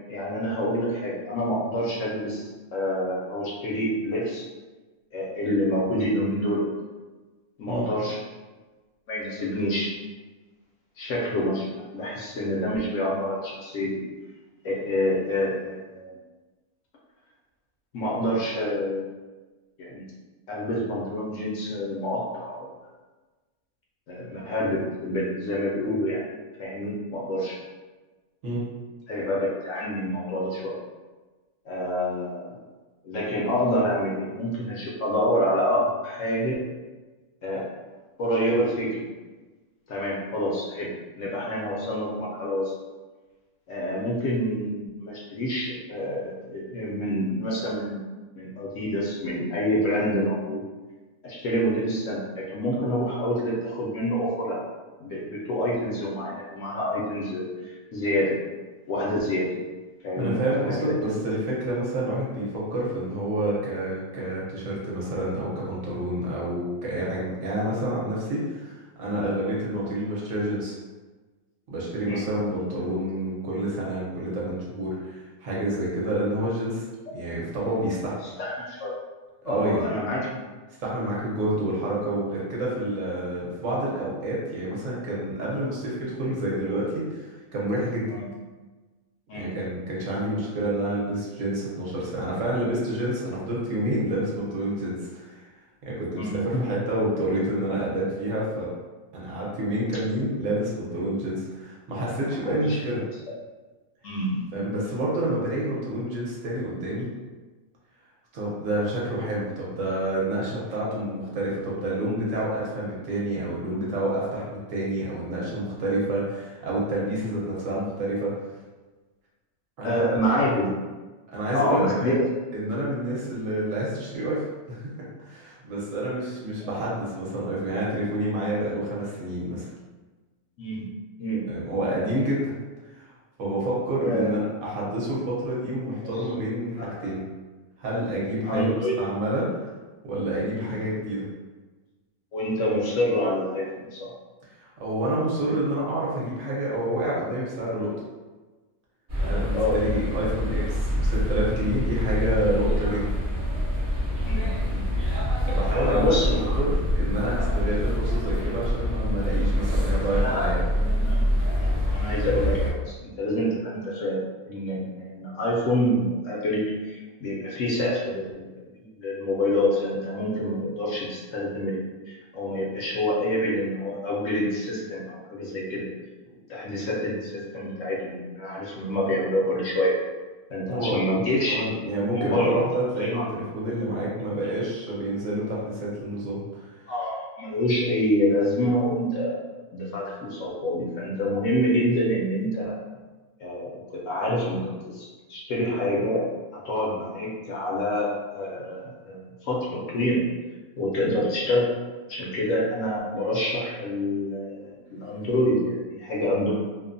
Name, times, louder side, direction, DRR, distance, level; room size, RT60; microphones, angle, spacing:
voice 1, 0.1-4.5 5.1-6.6 7.6-8.2 9.1-9.9 11.0-13.9 14.6-16.2 17.9-19.1 19.8-20.0 20.5-22.7 24.1-26.2 26.6-27.6 29.1-30.8 31.7-32.6 33.0-36.6 37.4-37.7 38.2-39.1 39.9-40.9 41.2-42.7 43.7-48.0 48.4-50.6 51.2-54.6 55.0-58.4 58.9-59.5 60.0-60.9 72.1-72.3 78.2-78.9 79.5-80.4 88.1-88.3 89.3-89.5 96.1-96.6 102.6-102.8 104.0-104.4 119.8-120.7 121.5-122.3 130.6-130.9 131.2-131.4 134.0-134.3 136.1-136.2 136.8-137.1 138.4-139.0 140.6-140.8 142.3-144.1 149.5-149.8 154.2-154.8 155.7-156.4 160.2-160.5 161.0-161.2 161.6-168.5 168.8-175.9 176.5-179.9 180.5-181.8 182.1-182.6 183.0-183.2 186.9-189.5 189.7-192.8 193.4-200.2 200.8-201.7 202.1-206.5, equal, 70° left, -4 dB, 0.9 m, -27 dB
voice 2, 60.1-70.8 71.7-76.8 77.1-78.1 79.4-79.9 80.8-88.1 89.3-95.5 95.8-98.7 99.1-103.0 104.5-107.1 108.3-118.3 119.8-119.9 120.4-120.5 121.3-122.2 122.5-124.9 125.2-129.7 131.5-132.5 132.9-133.1 133.4-137.2 137.8-138.7 139.0-139.6 140.0-141.3 144.6-147.9 149.2-153.1 155.4-160.6 180.7-181.0 181.5-186.9, right 1 dB, 65° right, -5 dB, 1.0 m, -28 dB
sound 1, 149.1-162.7, equal, 50° right, 0.6 m, -25 dB
2.6 x 2.1 x 2.5 m, 1.2 s
omnidirectional pair, 1.5 m